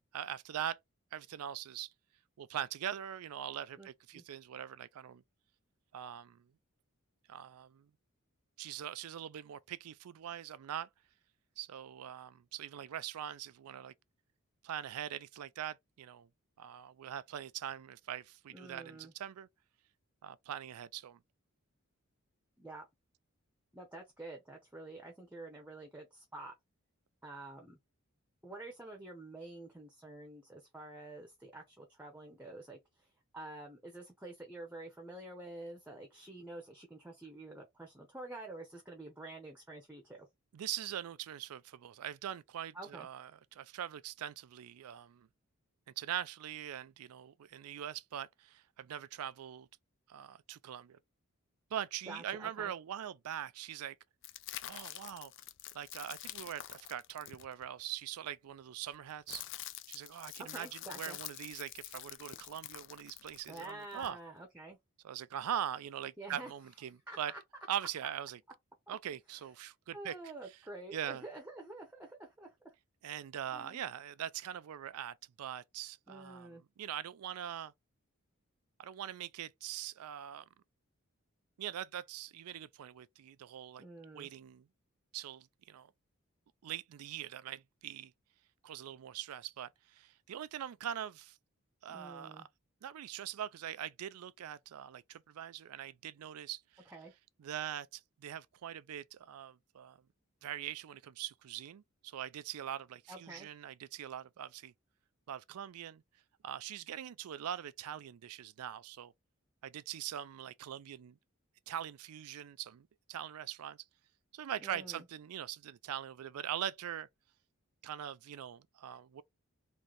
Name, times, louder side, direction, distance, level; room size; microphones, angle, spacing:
voice 1, 0.1-0.8 1.1-1.9 2.4-5.2 5.9-6.5 7.3-7.9 8.6-10.9 11.6-13.9 14.6-16.3 16.6-19.5 20.2-21.2 40.5-45.3 46.0-49.7 50.1-51.0 51.7-54.0 54.7-55.3 55.7-59.4 59.9-60.7 60.9-64.2 65.0-67.3 67.7-68.4 68.9-70.2 70.9-71.2 73.0-77.7 78.8-80.4 81.6-83.8 84.1-84.7 85.1-85.9 86.6-88.1 88.6-91.4 91.8-92.5 92.8-96.9 97.4-100.0 100.4-104.7 105.3-106.0 106.4-109.1 109.6-111.2 111.7-113.8 114.3-117.1 117.8-119.2, right 10 dB, 90° right, 0.4 m, -42 dB
voice 2, 18.5-19.1 22.6-22.9 23.7-26.5 27.2-27.8 28.4-33.1 33.3-40.3 42.7-43.1 52.1-52.7 60.5-61.2 63.5-64.8 66.2-66.5 67.1-67.4 67.8-67.9 68.9-69.0 69.9-72.5 73.5-73.8 76.1-76.6 83.8-84.3 91.9-92.5 96.9-97.1 103.1-103.5 114.6-115.1, right 2 dB, 10° right, 0.7 m, -48 dB
sound 1, 54.2-58.0 58.9-64.1, left 14 dB, 55° left, 0.3 m, -47 dB
3.2 x 2.7 x 3.8 m
head